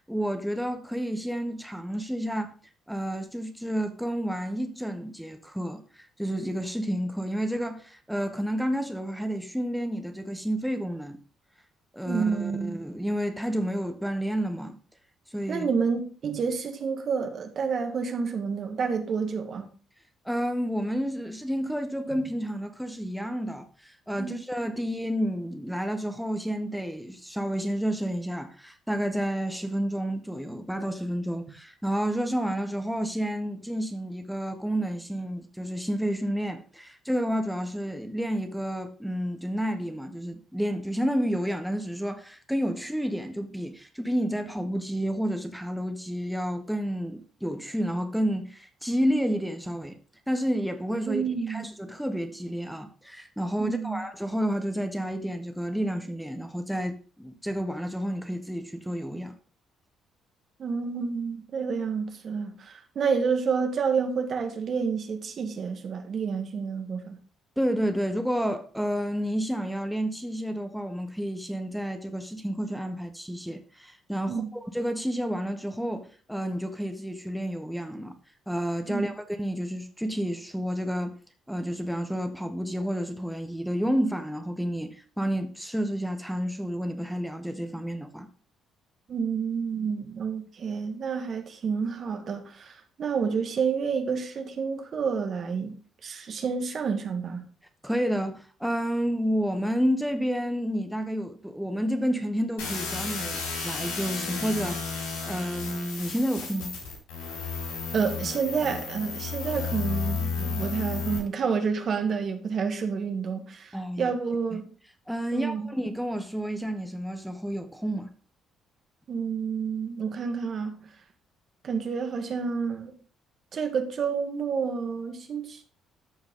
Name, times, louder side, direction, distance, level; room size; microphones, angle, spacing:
voice 1, 0.1-2.5 2.9-11.2 11.9-14.8 15.3-15.7 20.2-50.0 50.3-59.3 67.6-78.1 78.5-81.1 81.5-88.3 97.8-104.8 105.2-106.7 113.7-114.1 115.1-118.1, equal, ahead, 1.3 m, -30 dB
voice 2, 12.1-12.8 15.5-19.7 24.2-24.4 51.1-51.7 53.6-54.0 60.6-67.2 74.3-74.5 78.9-79.1 89.1-95.8 96.0-97.5 107.9-114.7 115.3-115.7 119.1-120.9 121.6-122.9 123.5-125.6, right 5 dB, 55° right, 1.7 m, -29 dB
sound 1, 102.6-111.2, left 5 dB, 85° left, 4.1 m, -33 dB
13.5 x 4.7 x 3.9 m
supercardioid pair, 65°, 0 cm